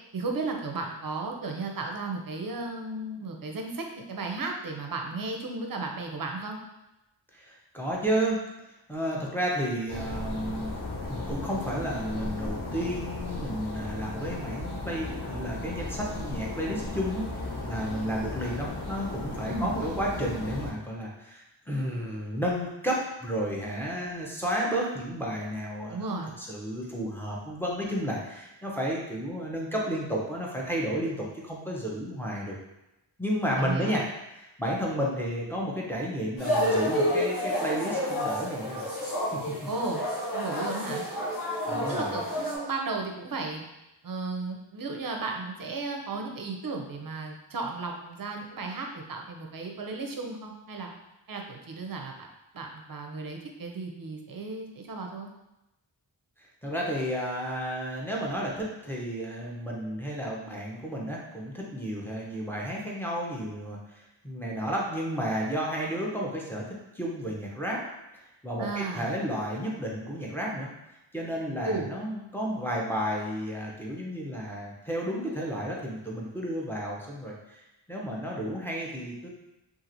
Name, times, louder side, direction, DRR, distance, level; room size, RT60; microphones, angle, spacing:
voice 1, 0.1-6.6 19.4-19.8 25.9-26.3 33.6-34.0 39.7-40.0 40.3-41.0 41.6-43.6 44.0-50.9 51.3-52.3 52.5-55.3 68.6-69.1 71.6-71.9, right 3 dB, 50° right, 2 dB, 0.5 m, -34 dB
voice 2, 7.3-8.4 8.9-10.7 11.1-32.6 33.2-34.1 34.3-38.8 39.5-39.6 41.7-42.2 56.6-67.8 68.4-70.7 71.1-77.6 77.9-79.3, equal, 5° left, -3 dB, 0.6 m, -32 dB
sound 1, 9.9-20.7, left 2 dB, 90° left, 0.7 m, -36 dB
sound 2, 36.4-42.6, equal, 45° left, 1.3 m, -29 dB
2.8 x 2.5 x 2.5 m, 0.93 s
wide cardioid pair, 40°, 47 cm